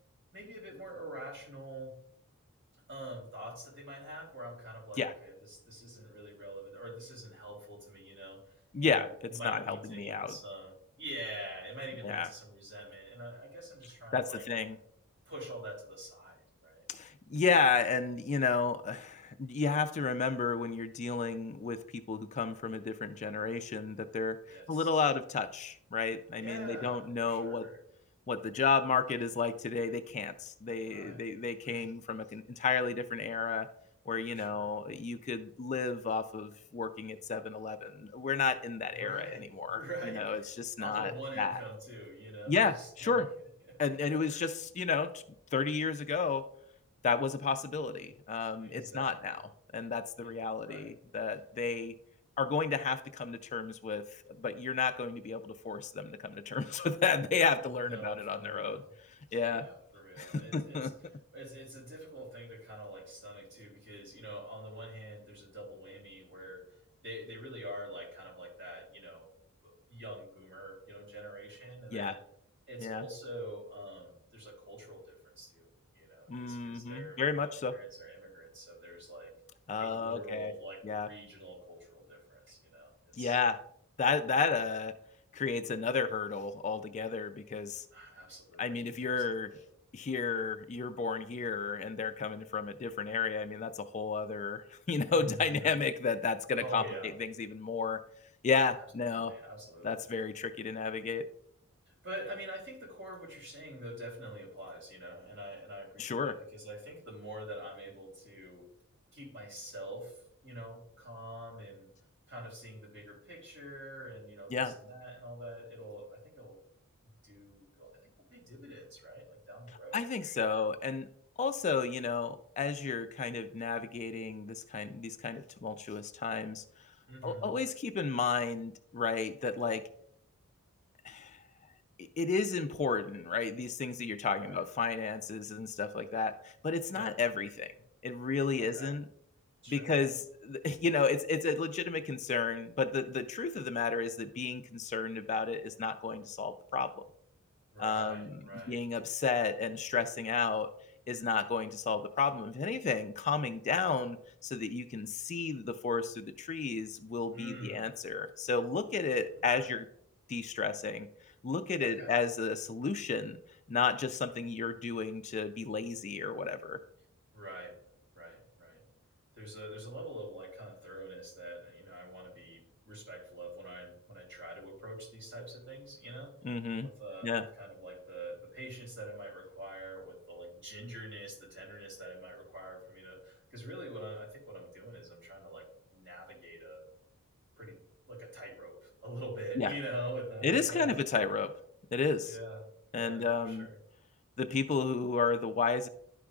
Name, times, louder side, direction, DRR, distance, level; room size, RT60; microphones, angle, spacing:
voice 1, 0.3-2.0 2.9-8.5 8.8-14.4 15.2-16.8 24.5-25.0 26.3-27.8 30.8-31.3 31.6-31.9 34.3-34.7 38.9-40.5 40.8-43.2 43.7-43.8 44.1-44.5 48.6-49.4 50.2-50.3 50.6-50.9 57.6-58.9 59.4-60.9 61.3-66.6 67.0-69.3 69.6-72.2 72.7-75.7 75.9-79.3 79.8-82.9 83.2-83.4 84.3-84.6 87.9-89.6 95.1-95.7 96.5-97.1 98.7-98.8 99.1-100.0 102.0-108.7 109.1-111.9 112.3-116.6 117.2-117.9 118.3-120.0 120.3-120.6 127.0-127.6 134.4-134.6 136.9-137.1 138.7-138.9 139.6-139.9 147.7-148.8 157.3-157.9 159.3-159.7 161.8-162.1 167.3-167.8 168.1-168.8 169.3-176.3 176.8-186.8 187.6-187.8 188.1-190.9 192.2-192.6 192.9-193.8, right 1 dB, 55° right, -2 dB, 3.2 m, -45 dB
voice 2, 8.7-9.1 9.4-10.3 12.0-12.3 14.1-14.8 16.9-21.8 22.1-27.6 28.3-33.7 34.1-39.8 40.2-41.1 41.4-41.6 42.5-43.3 43.8-45.2 45.5-46.4 47.0-49.4 49.7-51.9 52.4-58.8 59.3-59.6 60.2-60.9 71.9-72.1 72.8-73.0 76.3-77.7 79.7-80.5 80.8-81.1 83.2-83.6 84.0-84.9 85.3-87.8 88.6-89.5 89.9-96.8 97.2-98.0 98.4-99.3 99.8-101.3 106.0-106.3 114.5-114.7 119.9-121.1 121.4-126.6 127.2-129.8 131.0-131.4 132.0-137.7 138.0-139.0 139.7-146.9 147.8-148.3 148.7-150.7 151.1-154.2 154.4-159.8 160.3-161.1 161.4-163.4 163.7-166.8 176.4-176.9 177.2-177.4 189.6-189.7 190.4-191.5 191.9-192.3 192.9-193.7 194.4-195.9, left 5 dB, 35° left, 9 dB, 0.3 m, -32 dB
11.5 x 5.0 x 2.4 m, 0.68 s
head